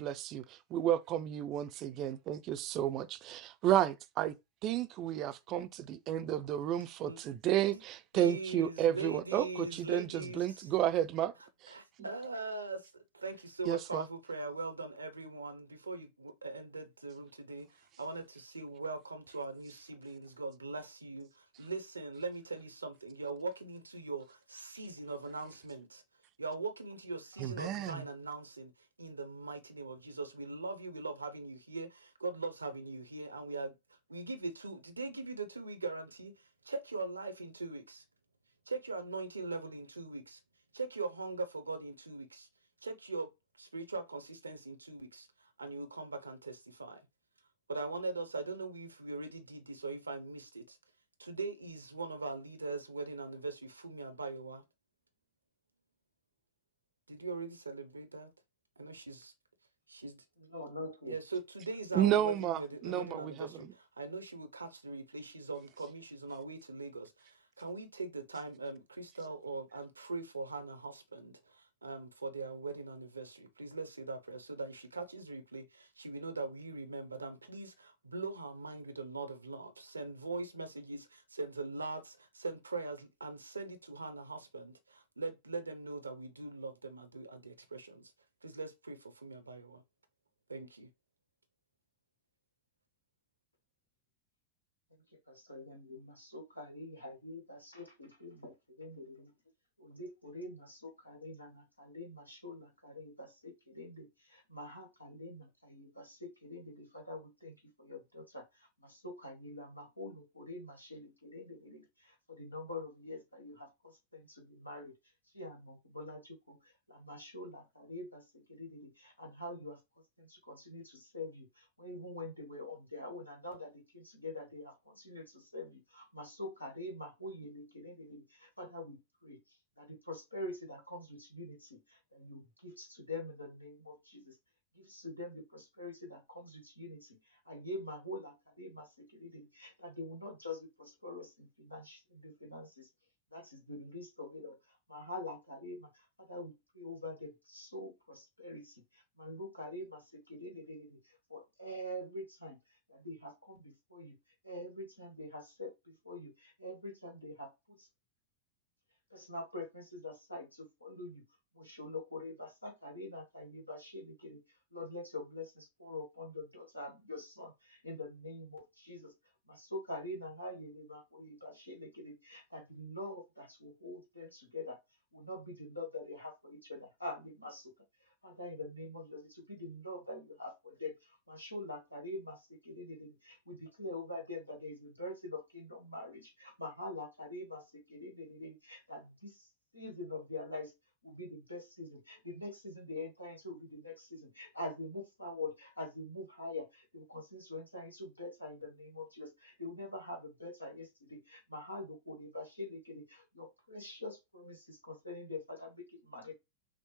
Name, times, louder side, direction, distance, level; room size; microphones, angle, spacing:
voice 1, 0.0-4.3 4.6-11.3 11.6-12.1 13.7-14.1 27.4-28.0 61.9-63.7, right 11 dB, 35° right, 0.4 m, -32 dB
voice 2, 8.1-10.7 11.7-26.0 26.4-28.7 29.0-33.7 34.1-38.0 38.7-40.4 40.7-42.5 42.8-43.3 43.6-47.0 47.7-50.8 51.2-54.6 57.1-58.3 58.8-59.3 59.9-60.2 61.0-88.1 88.4-89.8 90.5-90.9, right 3 dB, 80° right, 0.6 m, -41 dB
voice 3, 60.5-61.1 95.1-99.3 99.8-114.9 115.3-119.8 120.2-134.3 134.7-142.9 143.3-144.6 144.9-152.6 152.9-154.1 154.4-157.9 159.1-161.2 161.5-164.4 164.7-169.1 169.5-174.8 175.1-177.7 178.2-189.5 189.7-190.7 191.0-206.3, left 2 dB, 85° left, 1.4 m, -45 dB
5.8 x 2.1 x 3.1 m
figure-of-eight pair, 90°, 0 cm